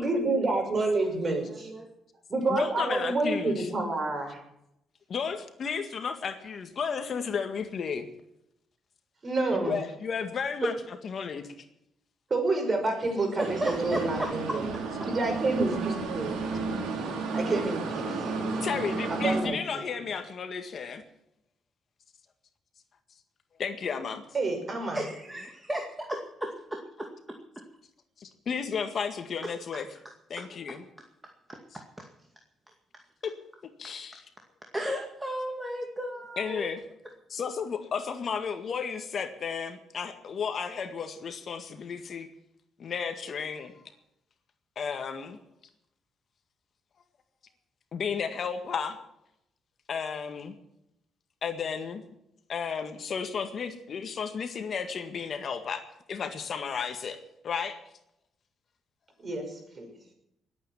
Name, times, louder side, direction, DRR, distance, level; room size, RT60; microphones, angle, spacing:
voice 1, 0.0-1.7 2.3-4.4 9.2-9.8 12.3-14.7 15.0-16.4 17.3-18.3 19.1-19.8 24.3-25.0 59.2-59.9, right 2 dB, 35° right, 4 dB, 5.5 m, -29 dB
voice 2, 2.5-3.7 5.1-8.1 9.5-10.7 11.0-11.5 18.6-21.0 23.6-24.2 28.2-29.9 30.3-30.8 31.7-31.8 33.2-33.3 33.8-34.3 36.4-36.8 37.3-42.3 42.8-43.7 44.8-45.4 47.9-49.0 49.9-50.6 51.4-52.0 52.5-55.8 56.1-57.2 57.4-57.8, left 6 dB, 55° left, 7 dB, 1.8 m, -33 dB
sound 1, 13.4-19.4, right 4 dB, 80° right, 4.2 m, -32 dB
voice 3, 13.6-14.3 24.9-27.4 34.7-36.7, equal, 10° right, 2 dB, 2.2 m, -34 dB
20.5 x 8.9 x 7.2 m, 0.81 s
cardioid pair, 90°, 0 cm